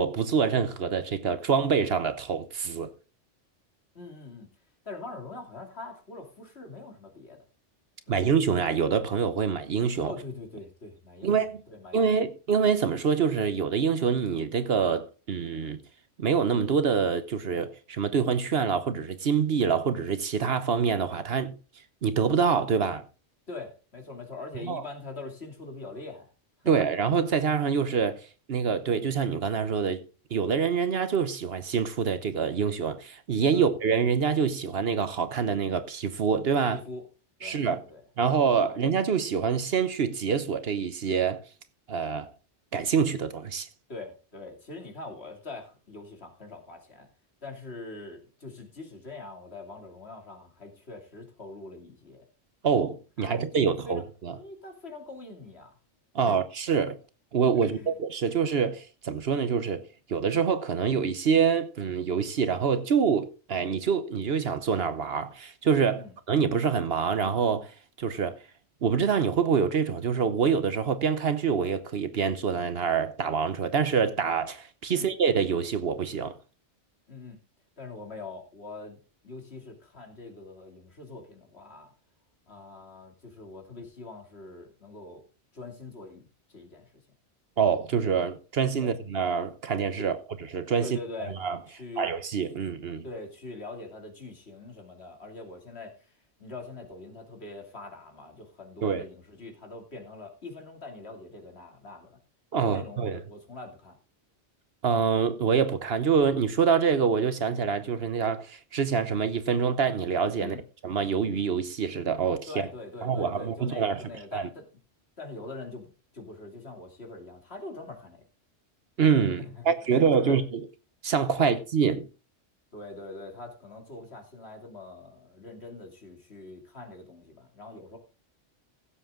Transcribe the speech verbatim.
我不做任何的这个装备上的投资。嗯嗯嗯。但是王者荣耀好像它除了服饰没有什么别的。买英雄呀，有的朋友会买英雄。哦，对对对对，买英雄。因为因为因为怎么说，就是有的英雄你这个嗯。没有那么多的，就是什么兑换券了，或者是金币了，或者是其他方面的话，它你得不到，对吧？对，没错没错，而且一般它都是新出的比较厉害。对，然后再加上又是那个，对，就像你刚才说的，有的人人家就喜欢新出的这个英雄，也有的人人家就喜欢那个好看的那个皮肤，对吧？皮肤是，然后人家就喜欢先去解锁这一些呃感兴趣的东西。对对，其实你看我在游戏上很少花钱，但是就是即使这样，我在王者荣耀上还确实投入了一些。哦，你还真的有投资了，它非常勾引你啊。哦，是我我觉得也是，就是怎么说呢，就是有的时候可能有一些嗯游戏，然后就哎你就你就想坐那儿玩儿，就是可能你不是很忙，然后就是我不知道你会不会有这种，就是我有的时候边看剧，我也可以边坐在那儿打王者，但是打 P C 类的游戏我不行。嗯嗯，但是我没有，我尤其是看这个影视作品的话，啊、就是我特别希望是能够专心做一这一件事情。哦，就是专心的在那儿看电视，或者是专心的在对对对，那儿打游去戏。嗯嗯。对去了解它的剧情什么的，而且我现在。你知道现在抖音它特别发达嘛，就很多的对。影视剧它都变成了一分钟带你了解这个那那个的，像那种我对。我从来不看。嗯，我也不看。就你说到这个，我就想起来，就是那样之前什么一分钟带你了解那什么鱿鱼游戏似的。哦天，对对然后我还不对对，就如坐那儿去那个就那个，但看。但但是有的人就就不是，就像我媳妇儿一样，她就专门看这个。嗯，他觉得就是像快进。对对对，她可能坐不下心来这么认真的去去看这个东西吧，然后有时候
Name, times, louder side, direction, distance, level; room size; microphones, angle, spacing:
voice 1, 0.0-2.9 8.1-10.1 11.2-11.6 11.9-15.8 16.2-21.5 22.0-23.0 24.7-24.8 26.6-30.0 30.3-36.8 37.4-37.8 38.2-41.4 41.9-42.3 42.7-43.7 52.6-54.3 56.1-57.0 57.3-67.7 68.0-68.4 68.8-76.4 87.6-90.2 90.5-91.0 91.4-91.6 92.0-93.0 98.8-99.0 102.5-103.2 104.8-110.5 110.8-112.7 113.0-114.0 114.3-114.4 119.0-120.4 121.0-122.1, right 6 dB, 60° right, 1.1 m, -26 dB
voice 2, 3.9-4.5 4.8-7.4 8.1-8.2 10.1-12.1 23.5-26.3 26.6-26.9 33.5-33.7 36.7-37.0 37.4-38.0 38.7-38.8 43.9-47.1 47.4-52.2 53.2-54.0 54.4-55.8 56.3-56.4 57.6-57.9 66.0-66.1 74.9-75.1 77.1-77.4 77.8-79.0 79.2-81.9 82.5-85.3 85.5-86.9 88.8-88.9 90.0-90.1 90.8-91.4 91.7-92.1 93.0-102.2 102.6-104.0 110.4-110.6 112.5-114.7 115.2-118.2 119.4-120.4 121.4-121.5 122.7-128.0, left 3 dB, 60° left, 3.0 m, -43 dB
15.5 x 7.8 x 3.7 m
omnidirectional pair, 1.2 m